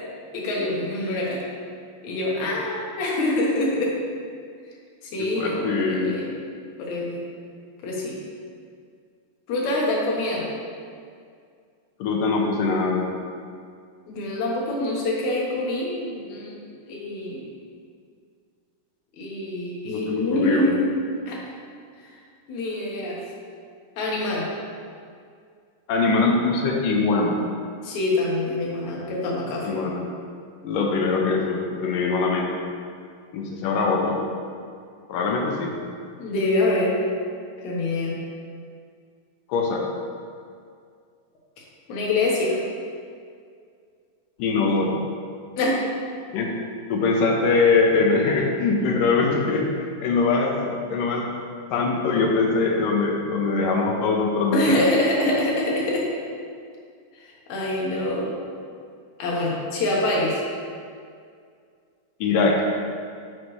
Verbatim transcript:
Y cayó un huracán. Y yo, ¡ah! Qué Sí, no, fuerte. horrible, horrible. Pero sí. Fruta, verdad, comida. Fruta no puse nada. Yo tampoco no sé qué comí. mm, Y, No se y, me ocurrió. ni ideas. Animal. Animal puse iguana. Sí, también la iguana que toma café. Iguana. Lo primero que se, se me vino a la mente. No sé si habrá otro. Probablemente sí. Debe haber, pero ni idea. Cosa. Una iglesia. Inodoro. Bien. Tú pensaste en, en lo más, en lo más santo, yo pensé en donde, donde dejamos todos nuestros deseos. Ay, no. Ah, bueno, ciudad, país. Irak.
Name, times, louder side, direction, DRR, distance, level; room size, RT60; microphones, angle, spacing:
voice 1, 0.3-1.4 2.0-3.9 5.0-6.3 6.8-7.2 7.8-8.2 9.5-10.5 14.1-16.6 16.9-17.5 19.2-20.9 21.3-21.4 22.5-23.2 24.0-24.5 27.8-29.9 36.2-36.9 37.6-38.1 41.9-42.6 45.6-45.8 54.5-56.1 57.2-58.3 59.2-60.4, left 1 dB, 60° left, -3 dB, 2.4 m, -25 dB
voice 2, 5.2-6.1 12.0-13.1 19.8-20.7 25.9-27.4 29.6-30.1 30.6-32.5 33.3-34.2 35.1-35.7 39.5-39.8 44.4-45.0 46.3-46.5 46.9-49.7 50.0-51.2 51.7-54.8 62.2-62.6, left 4 dB, 75° left, 0 dB, 2.3 m, -22 dB
9.5 x 6.2 x 3.2 m, 2.2 s
omnidirectional pair, 4.1 m